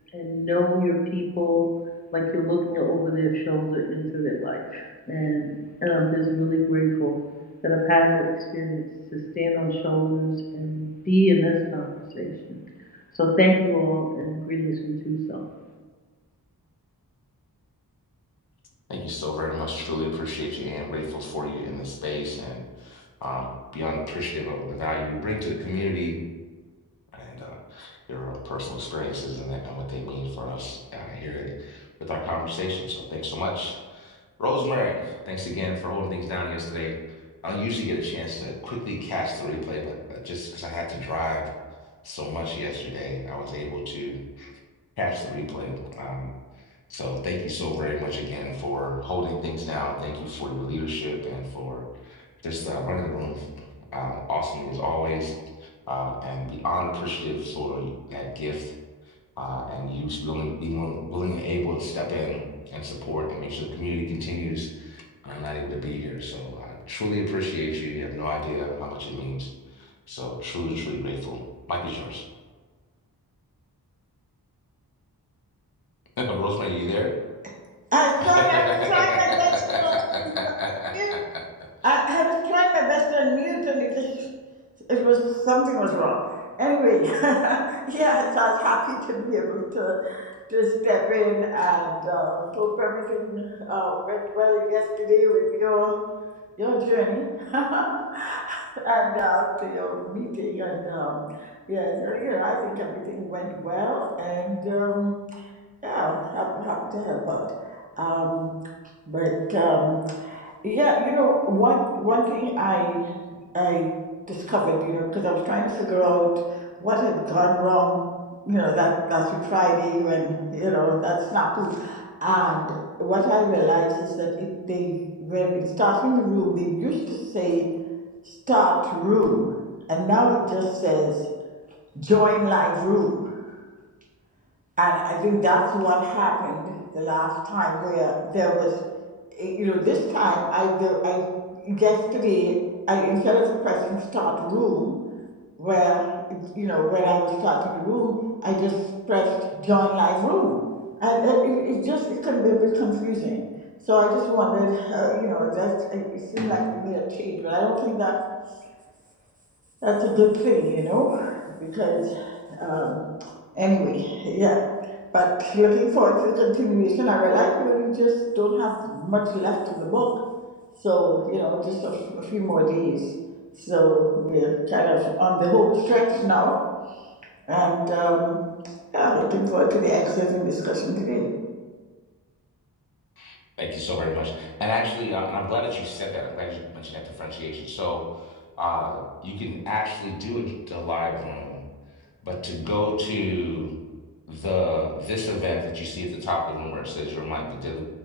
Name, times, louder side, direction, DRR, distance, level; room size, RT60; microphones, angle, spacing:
voice 1, 0.1-1.7 2.1-7.2 7.6-8.8 9.1-11.9 12.1-12.6 13.2-15.4, equal, 25° left, 0 dB, 0.5 m, -24 dB
voice 2, 18.9-26.2 27.1-41.5 42.0-44.5 45.0-46.6 46.9-53.7 53.9-58.8 59.1-71.4 71.7-72.2 76.2-77.1 78.2-82.0 183.2-191.6 192.2-193.8 194.3-197.8, left 2 dB, 70° left, 1 dB, 0.5 m, -30 dB
voice 3, 77.9-78.6 78.9-79.5 79.8-79.9 80.9-81.1 81.8-84.3 84.9-95.9 96.6-105.1 105.8-108.5 109.1-113.1 113.5-113.9 114.3-118.0 118.5-127.7 128.3-129.5 129.9-131.2 131.9-133.3 134.8-138.8 139.3-141.2 141.6-142.6 142.9-145.0 145.6-148.2 148.4-150.6 151.0-153.4 153.9-158.2 159.8-163.0 163.5-170.1 170.8-173.1 173.6-176.6 177.5-181.3, equal, 20° right, -3 dB, 0.6 m, -23 dB
3.6 x 2.2 x 2.7 m, 1.4 s
wide cardioid pair, 55°, 39 cm